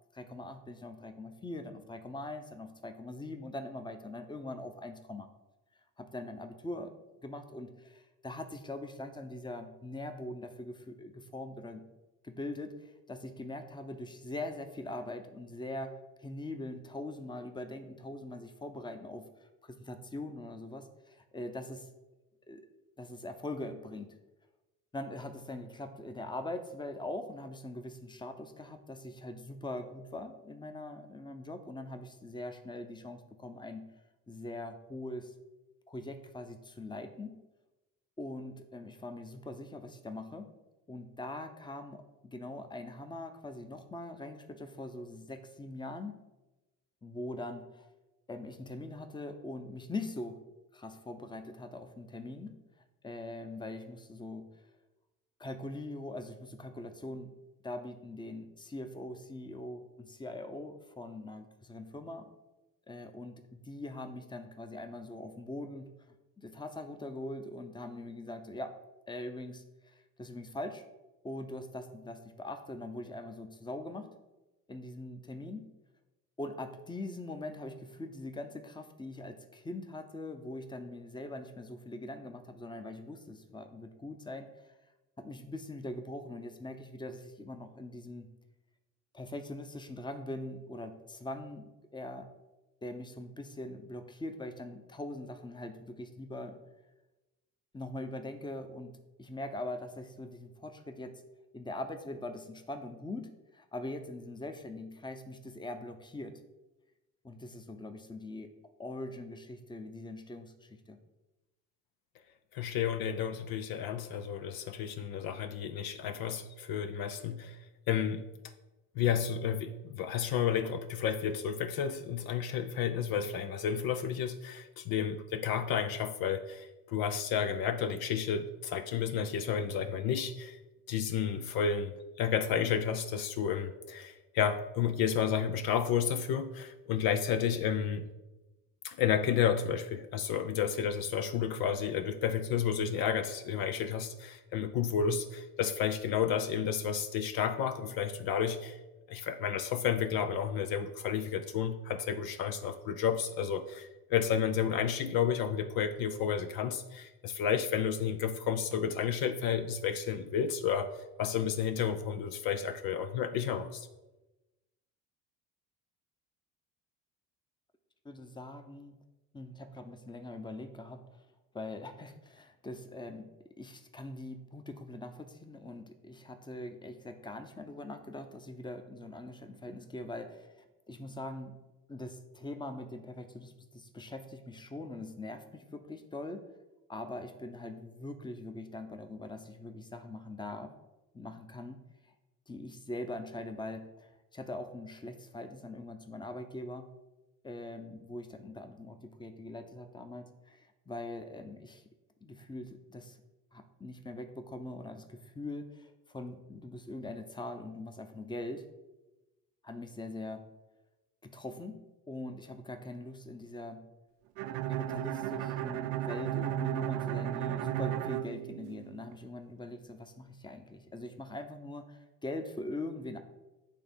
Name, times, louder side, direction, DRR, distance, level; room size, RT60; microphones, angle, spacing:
voice 1, 0.1-5.3 6.0-6.9 7.2-11.9 12.2-15.9 16.2-21.9 22.5-22.6 23.0-24.1 24.9-33.9 34.3-35.3 35.9-37.4 38.2-40.5 40.9-46.2 47.0-47.9 48.3-50.4 50.7-52.6 53.0-54.5 55.4-57.3 57.6-62.3 62.9-68.7 69.1-70.8 71.2-74.1 74.7-75.7 76.4-84.7 85.2-88.3 89.1-91.6 91.9-92.3 92.8-96.6 97.7-98.9 99.2-101.2 101.5-106.4 107.2-108.5 108.8-111.0 168.0-169.0 169.3-171.3 171.5-173.3 173.6-181.6 181.9-186.4 186.9-190.7 191.1-192.1 192.5-196.9 197.4-201.8 202.2-203.2 203.5-208.6 209.6-210.5 211.2-213.8 214.7-223.2, left 2 dB, 10° left, 7 dB, 0.8 m, -42 dB
voice 2, 112.5-117.6 117.9-118.2 119.0-130.6 130.9-138.1 138.8-148.8 149.1-163.9, left 8 dB, 55° left, 9 dB, 0.6 m, -31 dB
Bowed string instrument, 214.4-219.2, right 12 dB, 80° right, 0.5 m, -34 dB
8.6 x 3.4 x 5.4 m, 1.0 s
hypercardioid pair, 70°, 43 cm